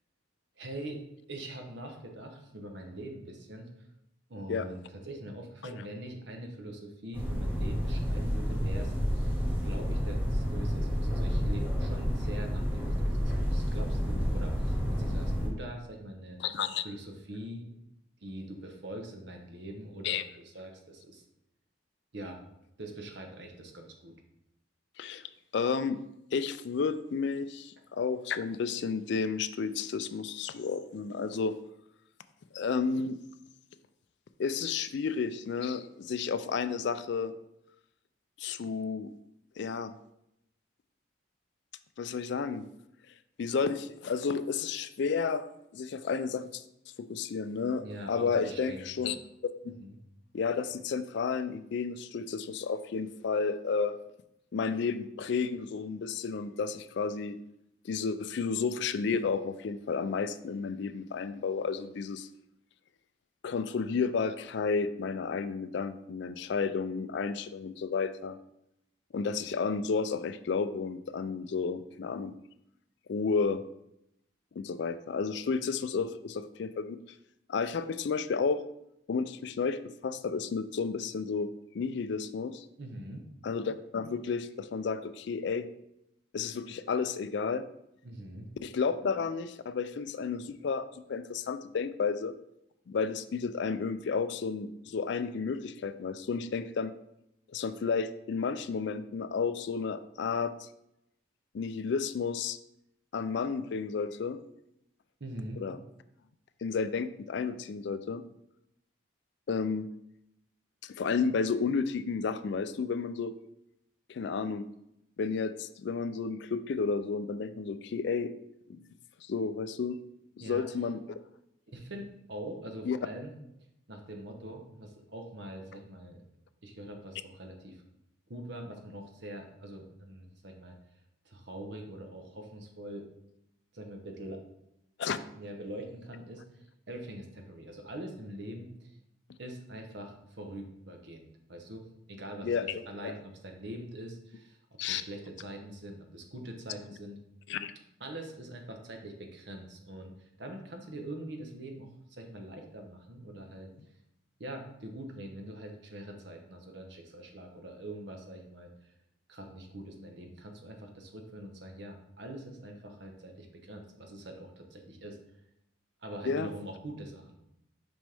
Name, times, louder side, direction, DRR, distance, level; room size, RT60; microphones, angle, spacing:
voice 1, 0.6-3.9 4.3-16.4 16.8-17.8 18.2-21.2 22.1-22.4 22.8-24.2 47.8-49.1 49.6-50.0 82.8-83.3 88.0-88.6 105.2-105.6 120.4-120.7 121.7-123.3 123.9-126.2 126.6-127.8 128.3-130.7 131.2-133.1 133.7-134.4 135.3-139.0 139.4-147.2 148.0-153.7 154.4-158.9 159.3-165.2 166.0-167.4, right 1 dB, 60° right, 3 dB, 1.0 m, -43 dB
sound 1, 7.1-15.5, equal, 10° right, 1.6 m, -30 dB
voice 2, 16.4-16.8 20.0-20.2 25.0-26.0 26.3-31.5 32.5-33.2 34.4-37.3 38.4-39.1 39.6-39.9 42.0-42.6 43.4-45.4 45.7-46.6 47.0-49.2 49.6-49.7 50.3-54.0 54.5-57.4 57.8-62.3 63.4-68.4 69.1-72.3 73.1-73.6 74.6-77.0 77.5-78.6 79.1-81.5 81.7-82.6 83.4-85.7 86.3-87.6 88.6-92.3 92.9-96.9 97.5-100.7 101.5-102.6 103.1-104.4 105.6-105.8 106.6-108.2 109.5-109.9 110.8-113.3 114.1-114.7 115.2-118.3 118.8-118.9 119.2-120.0 120.5-121.0 122.8-123.0 135.0-135.2 142.4-143.1 144.8-145.0 147.5-147.7 166.3-166.5, left 5 dB, 60° left, 12 dB, 0.3 m, -32 dB
6.1 x 5.3 x 3.4 m, 0.81 s
head